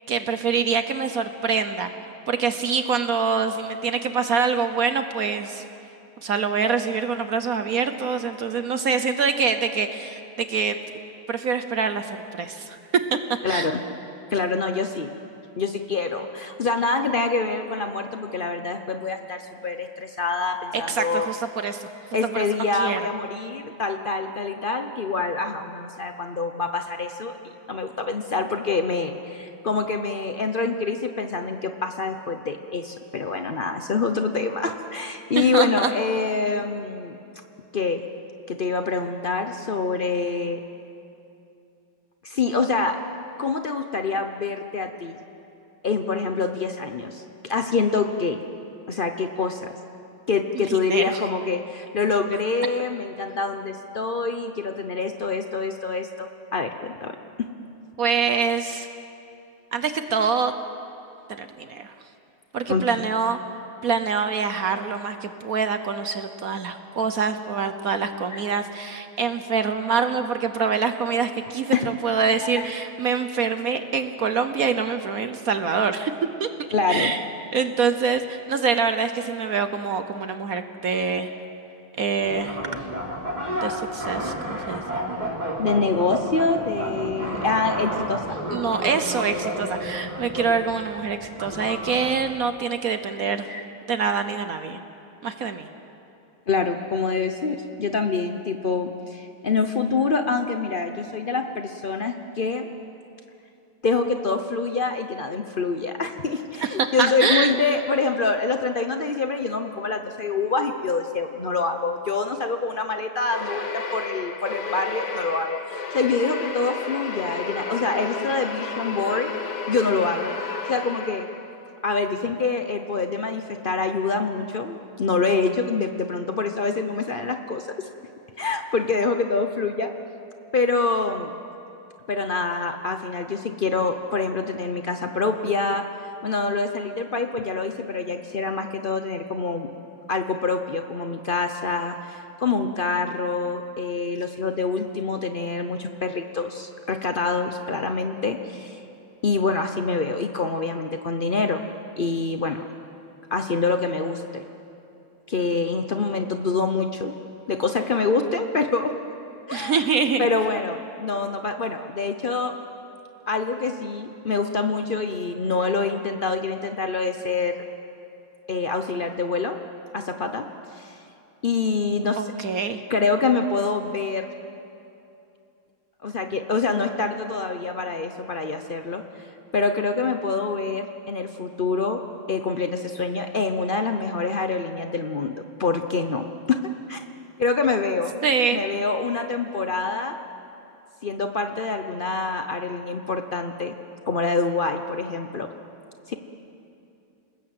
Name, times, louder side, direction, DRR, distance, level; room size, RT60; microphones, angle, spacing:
voice 1, 0.1-1.9 2.3-5.6 6.2-10.8 11.3-12.8 13.5-13.7 20.9-21.9 22.3-22.5 22.7-23.0 35.4-35.9 50.5-51.0 58.0-58.9 59.7-60.5 61.3-61.9 62.5-63.4 63.8-76.1 76.4-76.5 76.9-77.2 77.5-81.3 81.9-82.6 83.6-84.8 88.5-93.5 93.9-94.8 95.2-95.7 106.7-107.5 159.5-160.3 172.2-172.8 188.2-188.6, right 5 dB, 55° right, 9 dB, 1.1 m, -25 dB
voice 2, 13.4-13.8 14.3-15.1 15.6-21.3 22.1-27.3 27.7-37.2 37.7-38.0 38.5-40.6 42.2-43.0 43.4-45.2 45.8-48.4 48.9-49.7 50.3-57.1 57.4-57.5 62.7-62.8 71.7-71.9 72.6-72.7 76.7-77.1 85.6-88.2 93.4-93.6 96.5-102.7 103.8-119.3 119.7-120.3 120.7-121.3 121.8-127.9 128.4-129.9 130.5-131.3 132.1-135.8 136.2-139.7 140.1-148.8 149.2-151.6 152.0-152.6 153.3-154.4 155.3-157.1 157.5-158.9 159.5-159.9 160.2-162.5 163.3-167.6 168.5-169.6 169.9-170.4 170.7-171.0 171.4-172.3 172.9-174.3 176.0-179.0 179.5-182.0 182.3-186.6 186.9-187.0 187.4-188.2 188.5-190.2 191.0-193.7 194.1-195.5 196.1-196.2, left 4 dB, 85° left, 6 dB, 0.4 m, -25 dB
sound 1, 82.2-92.3, equal, 20° right, 3.8 m, -31 dB
sound 2, 113.3-121.6, left 5 dB, 55° left, 1.9 m, -32 dB
28.0 x 20.0 x 7.9 m, 2.7 s
omnidirectional pair, 2.3 m